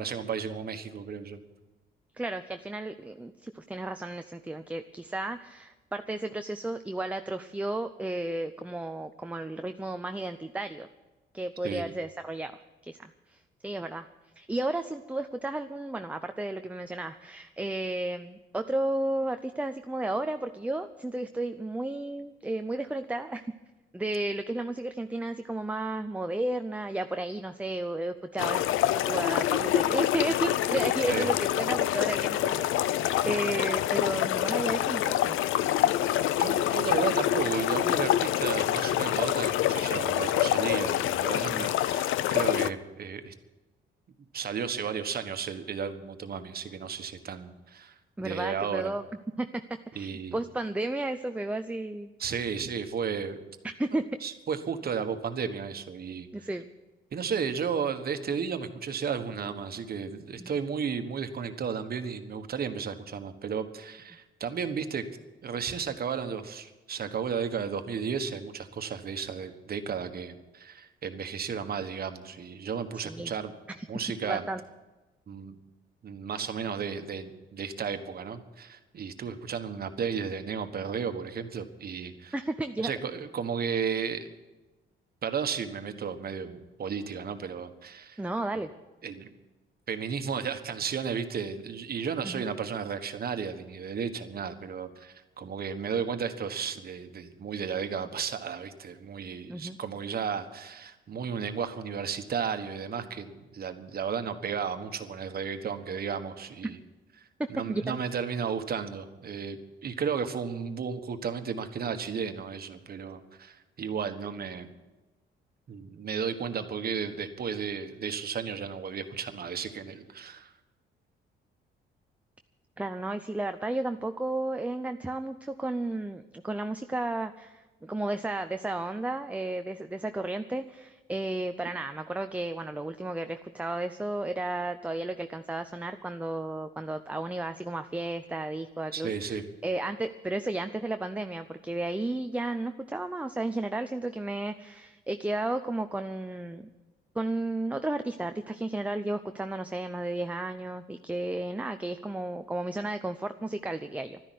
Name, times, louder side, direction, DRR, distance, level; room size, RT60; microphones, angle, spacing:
voice 1, 0.0-1.4 11.6-11.9 31.1-31.3 36.4-43.3 44.3-48.9 49.9-50.4 52.2-53.4 54.2-56.5 57.1-65.0 65.4-73.5 73.9-74.5 75.3-75.6 76.0-82.3 82.8-84.3 85.2-88.2 89.0-89.3 89.9-106.8 107.5-114.7 115.7-120.5 138.9-139.5, right 6 dB, 50° right, 8 dB, 1.4 m, -34 dB
voice 2, 2.2-10.9 11.3-14.1 14.4-23.4 23.9-32.7 33.2-35.5 48.2-49.0 49.4-49.5 49.9-52.1 53.6-54.2 56.3-56.7 60.4-60.5 72.9-73.3 73.8-73.9 74.2-74.6 82.3-82.9 88.2-88.7 92.2-92.5 99.5-99.8 107.4-108.0 122.8-146.7 147.1-154.2, right 2 dB, 5° right, 8 dB, 0.6 m, -33 dB
sound 1, 28.4-42.7, left 13 dB, 80° left, 0.5 m, -26 dB
12.5 x 10.5 x 9.3 m, 1.1 s
cardioid pair, 90°, 20 cm